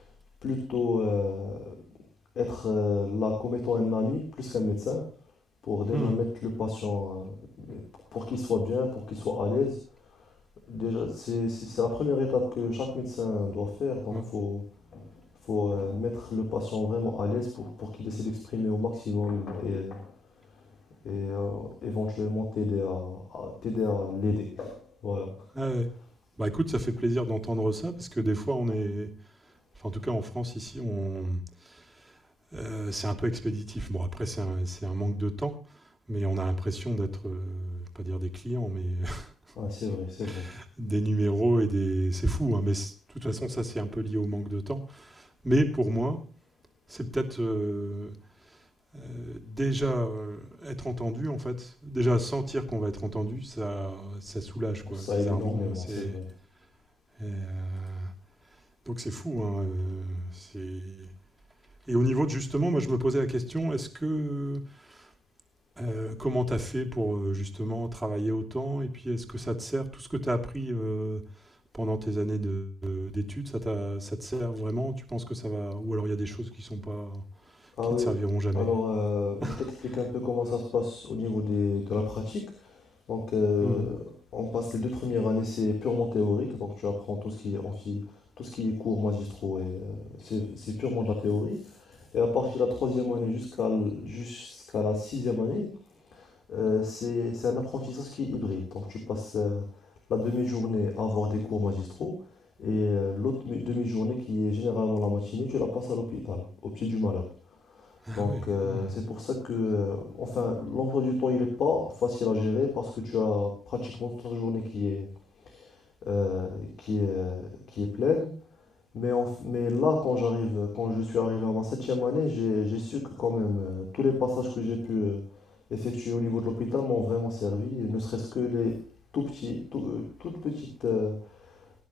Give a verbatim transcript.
plutôt euh, être euh, là comme étant un ami plus qu'un médecin pour déjà mm. mettre le patient, euh, pour qu'il soit bien, pour qu'il soit à l'aise. Déjà, c'est, c'est, c'est la première étape que chaque médecin doit faire, donc il faut, faut euh, mettre le patient vraiment à l'aise pour, pour qu'il essaie d'exprimer au maximum et, et euh, éventuellement t'aider à, à, t'aider à l'aider. Voilà. Ah ouais. Bah écoute, ça fait plaisir d'entendre ça parce que des fois on est, enfin en tout cas en France ici, on, euh, c'est un peu expéditif. Bon après c'est un, c'est un manque de temps, mais on a l'impression d'être, euh, pas dire des clients, mais ouais, c'est vrai, c'est vrai. Des numéros et des, c'est fou, hein, mais de toute façon ça c'est un peu lié au manque de temps. Mais pour moi, c'est peut-être euh, euh, déjà euh, être entendu en fait, déjà sentir qu'on va être entendu, ça, ça soulage quoi. Ça énormément, c'est, c'est euh, donc c'est fou. Hein, euh, c'est... Et au niveau de justement, moi je me posais la question, est-ce que euh, comment tu as fait pour justement travailler autant et puis est-ce que ça te sert, tout ce que tu as appris euh, pendant tes années de, de, d'études, ça, t'a, ça te sert vraiment? Tu penses que ça va, ou alors il y a des choses qui sont pas, qui ah, ne oui. serviront jamais? Alors, euh, je t'explique un peu comment ça se passe au niveau des, de la pratique. Donc, euh, mmh. on passe les deux premières années, c'est purement théorique. Donc, tu apprends tout ce qui est amphi, tout ce qui est cours magistraux, et euh, c'est, c'est purement de la théorie. Et à partir de la troisième année jusqu'à, jusqu'à la sixième année, euh, c'est, c'est un apprentissage qui est hybride. Donc, tu passes euh, la demi-journée à avoir des cours magistraux et euh, l'autre demi-journée qui est généralement la matinée, tu la passes à l'hôpital, au pied du malade. Donc euh, c'est pour ça que, euh, enfin, l'emploi du temps il n'est pas facile à gérer parce que tu as pratiquement toute la journée qui est, euh, qui est, qui est pleine. Mais, en, mais là, quand, j'arrive, quand je suis arrivé à ma septième année, j'ai, j'ai su que quand même euh, tous les passages que j'ai pu euh, effectuer au niveau de l'hôpital m'ont vraiment servi, et ne serait-ce que les tout petits, tout, euh, toutes petites, euh,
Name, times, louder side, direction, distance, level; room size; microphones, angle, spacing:
voice 1, 0.4-1.7 2.3-5.0 5.6-7.8 8.1-9.8 10.7-14.6 14.9-15.1 15.4-20.0 21.0-25.3 39.5-40.5 54.9-56.3 77.8-78.1 78.5-79.5 79.9-82.7 83.1-84.0 84.3-88.0 88.4-95.7 96.1-99.6 100.1-102.1 102.6-107.2 107.7-115.1 115.4-115.7 116.0-118.3 118.9-125.2 125.7-128.7 129.1-131.8, left 4 dB, 70° left, 3.4 m, -29 dB
voice 2, 5.9-6.3 14.1-14.2 25.5-25.9 26.4-29.1 29.8-32.2 32.5-39.6 40.2-46.2 46.9-48.2 48.4-48.7 48.9-56.2 57.2-58.1 58.8-61.1 61.8-65.1 65.8-78.8 79.4-80.0 83.6-83.9 108.0-108.9, right 1 dB, 15° right, 2.7 m, -31 dB
20.0 x 10.5 x 3.0 m
cardioid pair, 85°, 0 cm